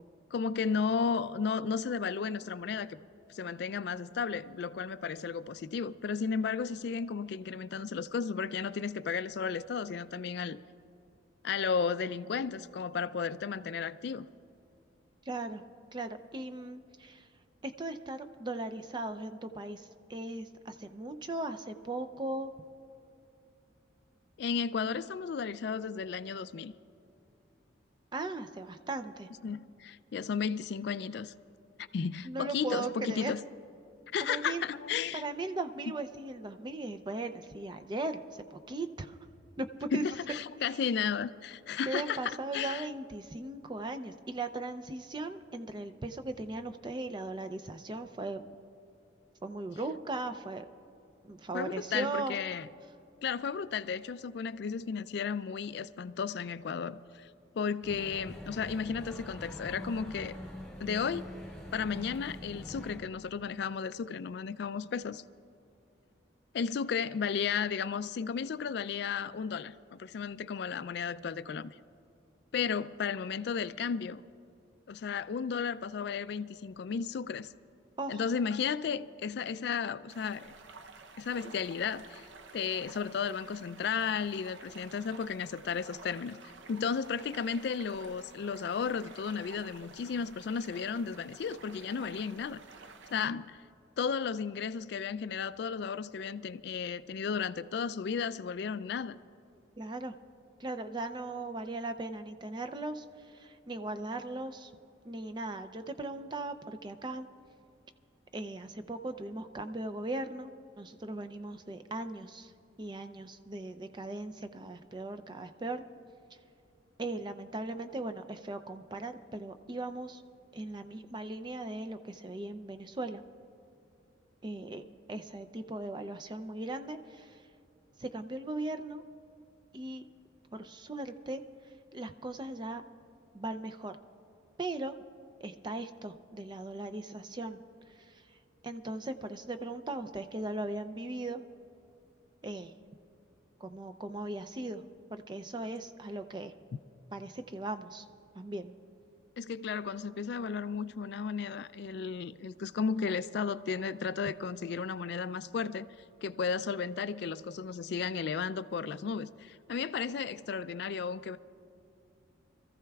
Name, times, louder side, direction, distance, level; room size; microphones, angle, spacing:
voice 1, 0.3-3.0 3.3-10.6 11.4-14.3 24.4-26.7 29.4-31.3 31.8-33.4 34.1-35.2 39.9-42.9 51.5-52.7 53.2-57.3 57.6-60.4 60.8-61.3 61.7-65.2 66.5-71.7 72.5-74.2 74.9-77.5 78.1-80.5 81.2-82.3 82.5-86.4 86.7-92.6 93.1-93.6 94.0-99.2 149.4-155.9 156.2-161.4, left 6 dB, 60° left, 0.3 m, -34 dB
voice 2, 15.3-15.6 15.9-17.3 17.6-22.5 28.1-29.3 32.2-33.3 34.2-34.6 35.1-39.2 39.6-40.0 40.7-40.8 41.8-48.6 49.4-50.7 51.2-52.4 78.0-78.3 99.8-100.1 100.6-104.7 105.0-107.3 108.3-110.5 110.8-112.5 112.8-115.8 117.0-120.2 120.5-123.2 124.4-124.8 125.1-127.4 128.0-129.0 129.7-130.0 130.5-132.8 133.3-134.0 134.6-135.0 135.4-138.4 138.6-141.4 142.4-142.7 143.6-144.8 145.1-146.5 147.1-148.1 148.3-148.7, right 2 dB, 25° right, 0.4 m, -38 dB
sound 1, 57.8-63.0, equal, ahead, 3.8 m, -44 dB
sound 2, 80.1-93.3, right 4 dB, 80° right, 0.7 m, -52 dB
25.5 x 14.5 x 2.3 m
head